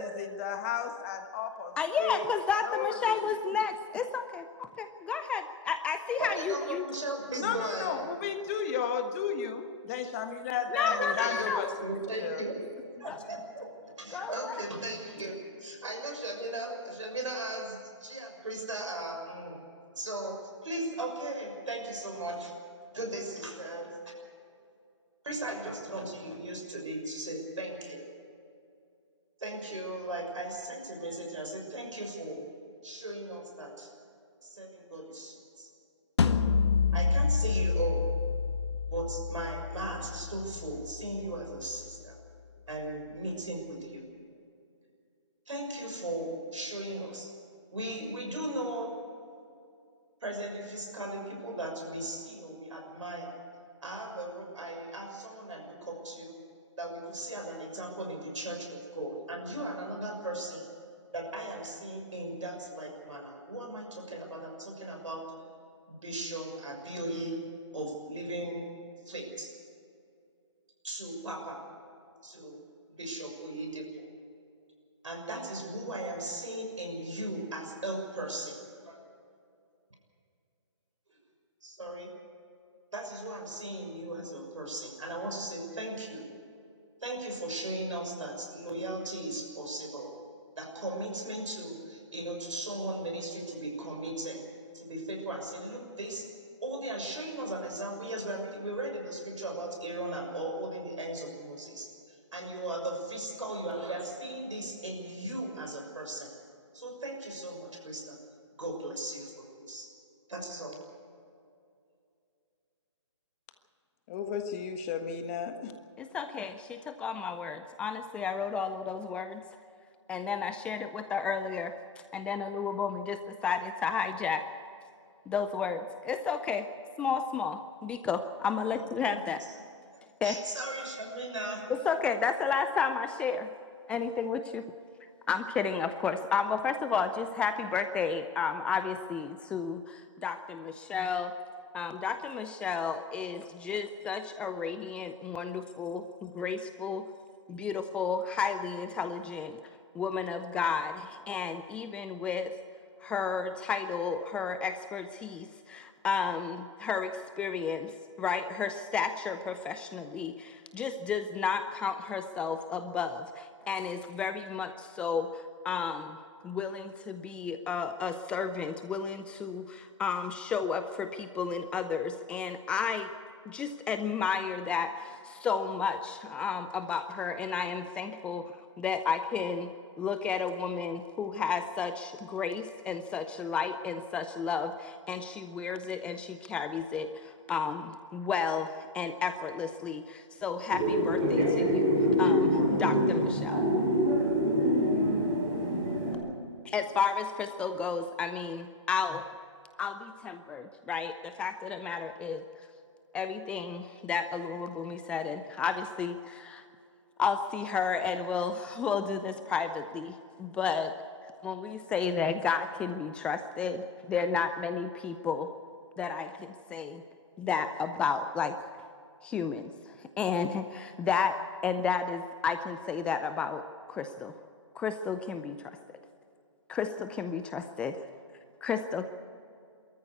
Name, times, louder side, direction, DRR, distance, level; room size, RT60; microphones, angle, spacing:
voice 1, 0.0-2.3 2.6-3.2 7.4-11.7 12.2-12.4 114.1-115.7, left 7 dB, 30° left, 7 dB, 1.4 m, -34 dB
voice 2, 1.8-6.9 10.7-11.6 13.1-13.2 14.1-14.6 116.0-119.4 120.1-121.7 122.1-124.4 125.3-126.7 127.0-129.4 130.2-130.4 131.7-133.5 133.9-134.6 135.3-141.3 141.7-147.1 147.5-149.6 149.9-152.5 153.0-166.2 166.4-173.1 173.5-179.7 180.0-193.6 196.7-199.2 199.8-202.4 203.1-206.6 207.2-210.9 211.4-215.5 216.0-217.0 217.4-218.6 219.2-221.4 221.6-224.4 224.7-225.8 226.7-228.1 228.6-229.1, left 6 dB, 5° left, 9 dB, 0.4 m, -32 dB
voice 3, 6.2-8.1 10.9-12.6 13.0-19.7 19.9-22.5 22.9-24.1 25.2-28.1 29.4-32.5 32.8-33.9 34.4-35.7 36.9-38.1 38.9-42.2 42.7-44.2 45.5-47.3 47.7-48.9 50.2-53.3 53.8-56.4 56.8-60.7 61.1-65.3 65.9-67.4 67.7-68.7 69.0-69.5 70.8-71.6 72.2-72.6 73.0-74.1 75.0-79.0 81.6-82.1 82.9-86.3 87.0-90.1 90.6-94.4 94.7-96.2 96.6-101.9 102.3-106.4 106.7-108.2 108.6-109.9 110.3-110.8 129.0-129.1 130.2-131.6, right 1 dB, 85° right, 2 dB, 6.4 m, -37 dB
sound 1, 36.2-41.3, left 5 dB, 60° left, 1.2 m, -28 dB
sound 2, 190.7-196.2, equal, 25° right, 7.2 m, -26 dB
24.5 x 14.0 x 8.3 m, 2.4 s
figure-of-eight pair, 145°, 16 cm